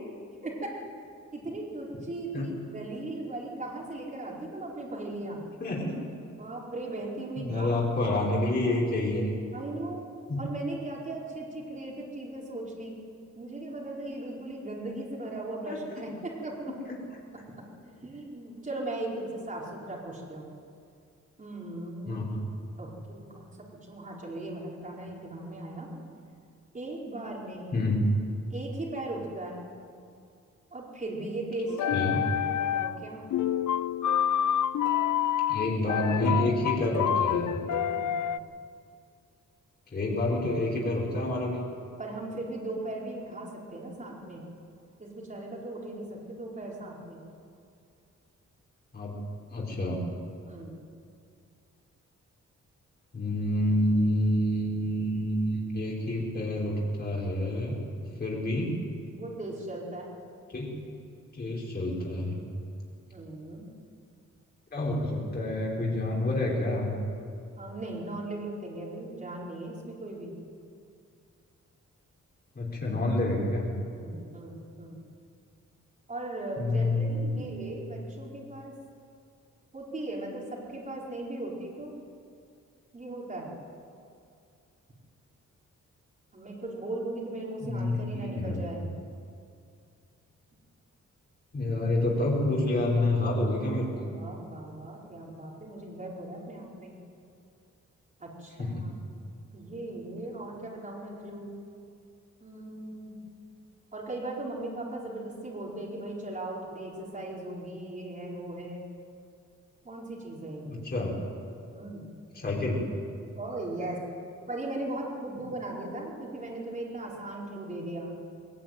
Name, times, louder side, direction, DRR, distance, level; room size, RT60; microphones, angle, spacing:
voice 1, 1.3-5.4 6.4-7.8 9.5-10.1 10.4-13.0 13.3-16.7 17.8-20.5 21.4-22.3 22.8-25.9 26.7-27.9 28.5-29.7 30.7-33.2 37.9-38.2 42.0-44.5 45.0-47.2 50.4-50.8 59.1-60.2 63.1-63.7 67.6-70.3 73.9-75.0 76.1-78.7 79.7-81.9 82.9-83.6 86.3-88.9 94.1-96.9 98.2-98.9 99.5-101.5 102.4-103.2 103.9-108.9 109.8-110.7 111.7-112.1 113.4-114.0 114.5-118.1, right 2 dB, 25° right, -4 dB, 4.7 m, -38 dB
voice 2, 5.6-5.9 7.4-9.3 10.3-10.4 15.7-15.8 22.1-22.4 27.7-28.0 31.9-32.2 35.5-37.6 39.9-41.6 48.9-49.2 49.5-50.0 53.1-57.8 58.2-58.8 60.5-60.7 61.3-62.4 64.7-66.9 72.5-73.7 76.6-77.5 87.6-88.6 91.5-94.1 98.6-98.9 110.6-111.1 112.3-112.8, left 1 dB, 35° left, -4 dB, 5.1 m, -28 dB
sound 1, 31.7-33.0 33.3-38.4, left 10 dB, 75° left, 0.6 m, -28 dB
20.5 x 19.0 x 9.4 m, 2.4 s
wide cardioid pair, 160°, 30 cm